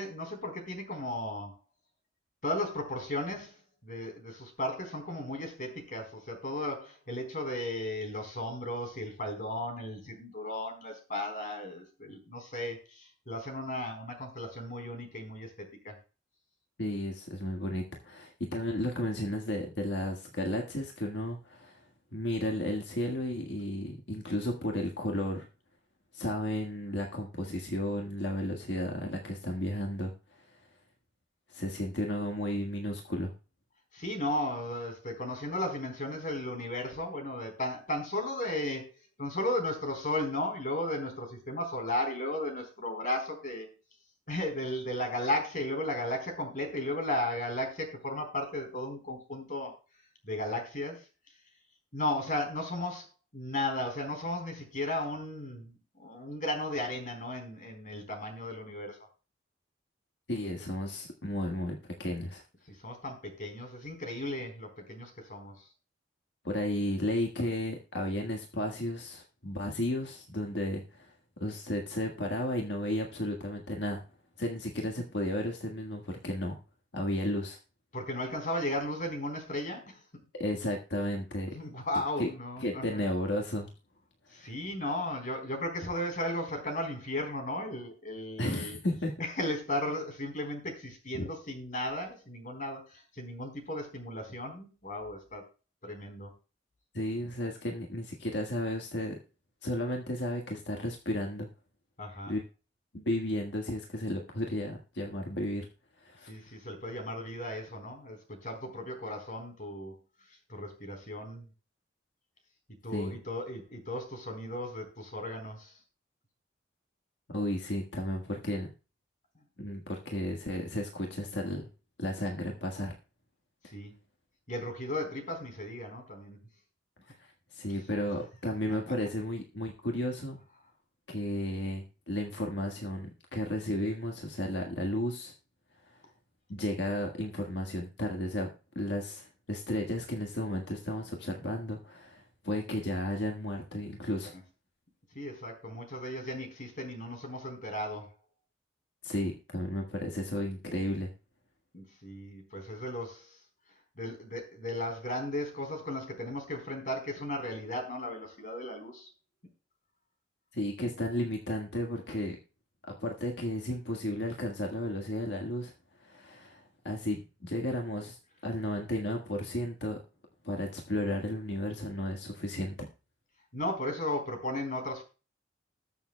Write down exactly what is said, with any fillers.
no sé por qué tiene como... Todas las proporciones de, de sus partes son como muy estéticas. O sea, todo el hecho de los hombros y el faldón, el cinturón, la espada, este, no sé, lo hacen una, una constelación muy única y muy estética. Sí, es, es muy bonito. Y también lo que mencionas de, de las galaxias, que uno mira el, el cielo y, y incluso por el color saben la composición, la velocidad a la que están viajando. Se siente uno muy minúsculo. Sí, no, este, conociendo las dimensiones del universo, bueno, de tan, tan solo de tan solo de nuestro sol, ¿no? Y luego de nuestro sistema solar y luego de nuestro brazo que del- de, la galaxia y luego la galaxia completa y luego la galaxia que forma parte de todo un conjunto de galaxias. No, o sea, no somos nada, o sea, no somos ni siquiera un, un grano de arena, ¿no? En, en el tamaño del universo. Sí, somos muy, muy pequeños. Si somos tan pequeños, es increíble lo pequeños que somos. Por ahí leí que habían espacios vacíos donde usted se paraba y no veía absolutamente nada. O sea, ni siquiera se podía ver usted mismo porque no había luz. Porque no alcanzaba a llegar luz de ninguna estrella. Exactamente. Wow, Qué, no. qué tenebroso. Sí, no, yo, yo creo que eso debe ser algo cercano al infierno, ¿no? El, el, el estar simplemente existiendo sin nada, sin ningún nada, sin ningún tipo de estimulación. Wow, está tremendo. Sí, o sea, es que ni, ni siquiera sabe usted, solamente sabe que está respirando, Ajá. vi- viviendo, si es que se lo podría llamar vivir. Sí, sí, se le puede llamar vida a eso, ¿no? Escuchar tu propio corazón, tu, tu respiración y, tu, y, Sí, to- y, y todos tus sonidos de tus órganos. uy, sí, también porque, mm, porque se, se escucha hasta el- la sangre pasar. Sí. Y el rugido de tripas ni se diga, ¿no? También. Sí, pero también me parece muy, muy curioso que la información que recibimos, o sea, la, la luz, llega información tarde, o sea, las estrellas que en este momento estamos observando, puede que ya hayan muerto incluso. Sí, exacto. Muchas de ellas ya ni existen y no nos hemos enterado. Sí, también me parece eso increíble. Sí, pues es de los de, de- de las grandes cosas con las que tenemos que enfrentar, que es una realidad, ¿no? La velocidad de la luz. Sí, que es tan limitante porque aparte de que es imposible alcanzar la velocidad de la luz, así llegáramos al noventa y nueve por ciento para explorar el universo no es suficiente. No, por eso proponen otras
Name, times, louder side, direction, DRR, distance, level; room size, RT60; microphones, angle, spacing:
voice 1, 0.0-1.5 2.4-15.9 33.9-38.9 39.2-43.7 44.3-49.7 50.2-51.0 51.9-53.1 53.3-59.0 62.7-65.6 77.9-80.0 81.5-83.0 84.3-88.8 89.2-95.4 95.8-96.3 102.0-102.3 106.3-109.9 110.5-111.5 112.8-115.7 123.7-123.9 124.5-126.4 145.1-148.1 151.7-153.3 154.0-159.1 173.5-175.0, left 1 dB, 45° left, 4 dB, 4.1 m, -35 dB
voice 2, 16.8-21.8 22.1-25.5 26.1-30.6 31.5-33.3 60.3-62.4 66.4-71.1 71.4-74.0 74.4-76.6 76.9-77.6 80.4-81.5 82.2-82.3 82.6-83.7 88.4-89.1 91.1-91.2 96.9-99.2 99.6-101.5 102.3-102.4 102.9-105.7 106.0-106.3 112.9-113.1 117.3-118.7 119.6-121.7 122.0-122.9 127.1-130.4 131.1-135.3 136.5-138.5 138.7-144.3 149.0-151.1 160.5-162.4 162.9-165.7 166.0-168.2 168.4-170.0 170.4-172.9, left 1 dB, 80° left, 1 dB, 1.6 m, -33 dB
20.5 x 7.1 x 2.2 m, 0.33 s
head